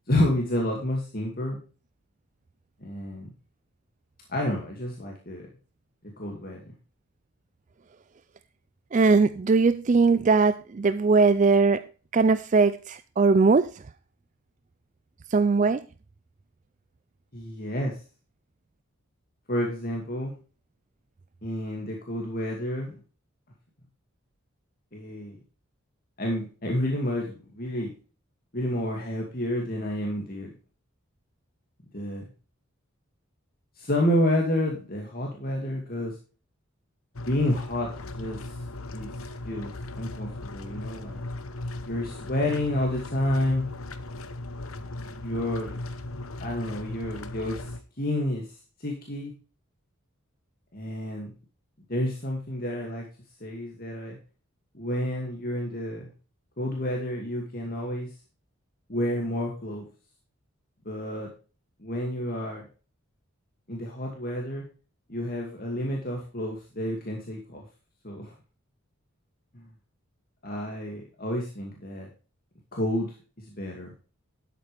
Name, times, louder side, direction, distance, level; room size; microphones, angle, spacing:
voice 1, 0.1-1.6 2.8-3.3 4.3-5.5 6.2-6.6 17.3-18.0 19.5-20.3 21.4-23.0 24.9-25.4 26.2-27.9 28.5-30.5 31.9-32.2 33.8-36.2 37.3-37.9 38.2-38.5 38.9-39.1 39.4-41.2 41.8-43.7 44.9-45.8 46.4-47.7 48.0-49.3 50.7-51.3 51.9-53.1 53.4-54.2 54.7-56.0 56.6-58.1 58.9-59.8 60.9-61.3 61.8-62.7 63.7-64.7 65.1-67.6 68.0-68.3 69.5-69.6 70.4-72.1 72.7-73.9, left 1 dB, 45° left, 2.4 m, -29 dB
voice 2, 8.9-11.9 12.1-13.7 15.3-15.8, right 4 dB, 35° right, 0.4 m, -20 dB
sound 1, 37.1-47.8, left 2 dB, 80° left, 1.1 m, -37 dB
12.5 x 8.4 x 3.4 m
head